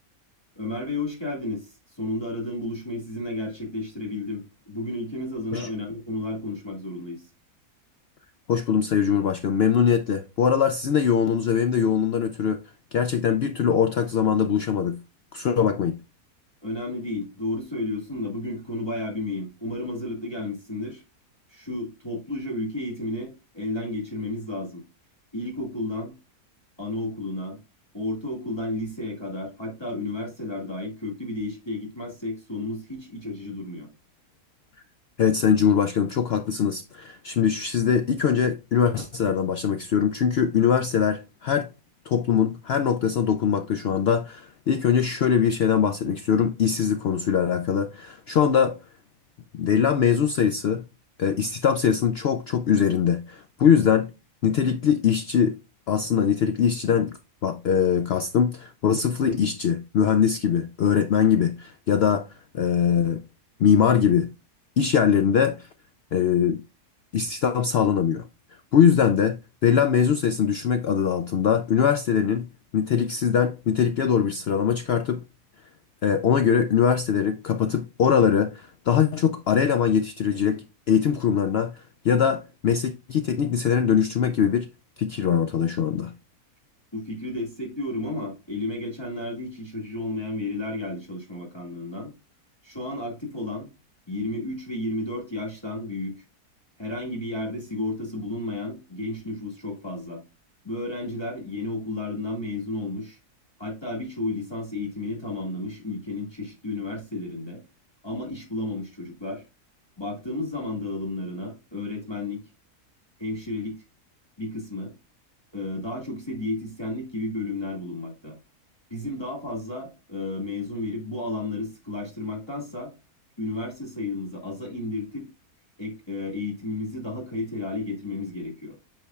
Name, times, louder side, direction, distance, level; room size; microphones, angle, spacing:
voice 1, 0.6-7.2 16.6-21.0 21.5-24.8 25.3-26.1 26.8-27.6 27.9-33.9 86.9-92.1 92.6-93.7 94.1-96.2 96.8-100.2 100.6-103.2 103.6-107.6 108.0-109.4 110.0-112.4 113.2-113.7 114.4-114.9 115.5-118.4 118.9-122.9 123.4-125.3 125.8-128.7, left 2 dB, 15° left, 2.0 m, -32 dB
voice 2, 8.5-12.6 12.9-15.0 15.3-16.0 35.2-41.7 42.1-48.8 49.5-50.8 51.2-54.1 54.4-55.6 55.9-57.2 57.4-62.3 62.5-63.2 63.6-64.3 64.8-65.7 66.1-66.6 67.1-68.3 68.7-75.2 76.0-84.7 85.0-86.1, left 7 dB, 90° left, 0.5 m, -22 dB
8.3 x 5.5 x 2.3 m
omnidirectional pair, 1.6 m